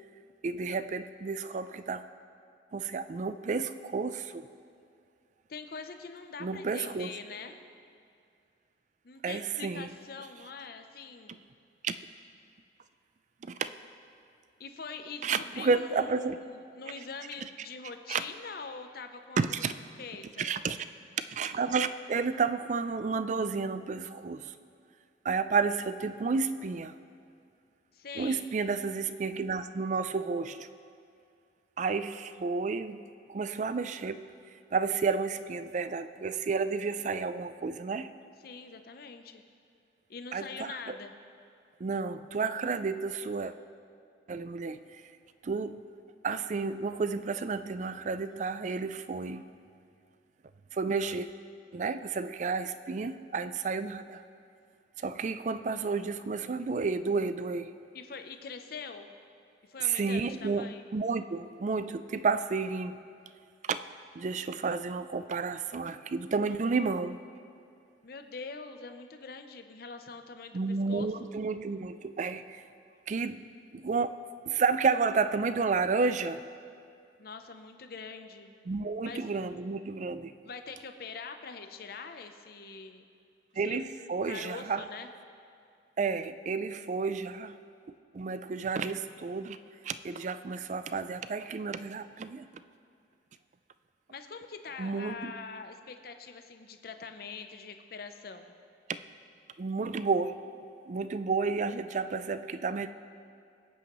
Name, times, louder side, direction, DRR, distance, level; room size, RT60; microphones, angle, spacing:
voice 1, 0.4-2.0 2.7-4.5 6.4-7.1 9.2-9.9 11.8-11.9 13.4-13.7 15.2-16.4 18.1-18.2 19.4-19.7 20.4-20.8 21.3-24.5 25.2-26.9 28.2-30.7 31.8-34.3 34.7-38.1 40.3-41.0 41.8-43.5 44.3-45.0 45.4-45.8 46.2-49.5 50.7-51.3 51.7-54.2 55.0-57.7 59.8-63.0 63.7-63.8 64.2-67.2 70.5-72.6 73.1-73.5 73.7-74.2 74.5-76.5 78.7-80.3 83.6-84.8 86.0-87.6 88.1-89.6 89.8-92.5 94.8-95.3 99.6-100.4 100.9-102.9, right 4 dB, 40° right, 12 dB, 0.3 m, -31 dB
voice 2, 5.5-7.6 9.0-11.4 14.6-19.4 20.0-20.5 27.9-28.5 38.4-39.4 40.1-41.1 57.9-59.1 59.7-60.8 68.0-71.3 77.2-78.5 79.0-79.3 80.4-83.0 83.6-83.9 84.2-85.1 94.1-98.5, left 5 dB, 55° left, 7 dB, 0.6 m, -43 dB
20.0 x 8.5 x 3.0 m, 2.4 s
head